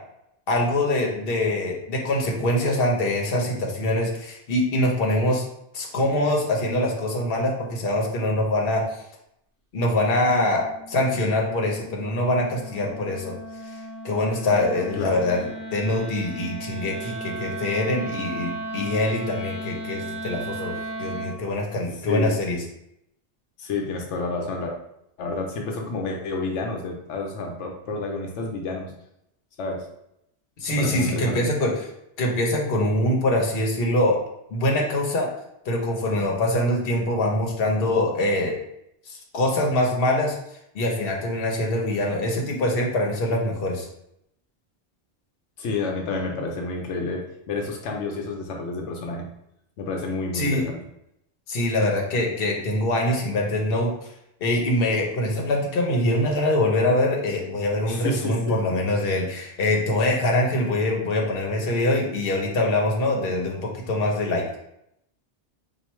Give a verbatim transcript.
algo de, de, de consecuencias ante esas situaciones y, y nos ponemos cómodos haciendo las cosas malas porque sabemos que no nos van a, nos van a sancionar por eso, pero no nos van a castigar por eso. Qué bueno está, eh, la verdad, Death Note y, y Shingeki, que, que te Eren y, y Ellie también, que, que es de la foto. Dios mío, qué buenas, can- qué buenas Sí, series. sí, tienes toda la razón. La, la verdad, siempre son como medio villanos, eh, o sea, pro- protagonistas villanos, ¿sabes? Me Sí, parece sí, sí, que empieza interesante. con, que empieza con un, por así decirlo, buena causa, pero conforme va pasando el tiempo van mostrando eh, cosas más malas y al final termina siendo el villano. Ese tipo de series para mí son las mejores. Sí, a mí también me parece muy increíble ver esos cambios y esos desarrollos de personaje. Me parece muy, muy interesante. Sí, sí, la verdad que, que tengo años sin ver Death Note eh, y me, con esta plática me dio una gana de volver a ver, eh, voy a ver un Sí, sí, resumen por lo sí. menos de él. Eh, te voy a dejar Ángel, voy a, voy a ponerme ese video y, y ahorita hablamos, ¿no? De, de un poquito más de light.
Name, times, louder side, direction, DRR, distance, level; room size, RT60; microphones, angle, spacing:
voice 1, 0.5-5.4 5.7-8.8 9.7-13.3 13.7-20.7 21.0-22.6 30.6-31.7 32.2-34.2 34.5-35.3 35.7-38.6 39.1-40.4 40.7-43.9 50.3-50.6 51.5-53.9 54.4-64.4, left 1 dB, 60° left, 0 dB, 1.0 m, -24 dB
Wind instrument woodwind instrument, 9.9-21.4, right 1 dB, 15° right, 1.4 m, -36 dB
voice 2, 14.9-15.3 22.1-22.4 23.6-24.8 25.2-28.9 29.6-29.8 30.7-31.5 45.6-49.3 49.8-50.8 57.9-58.6, left 3 dB, 85° left, 1 dB, 0.9 m, -29 dB
4.4 x 2.5 x 3.0 m, 0.78 s
omnidirectional pair, 1.2 m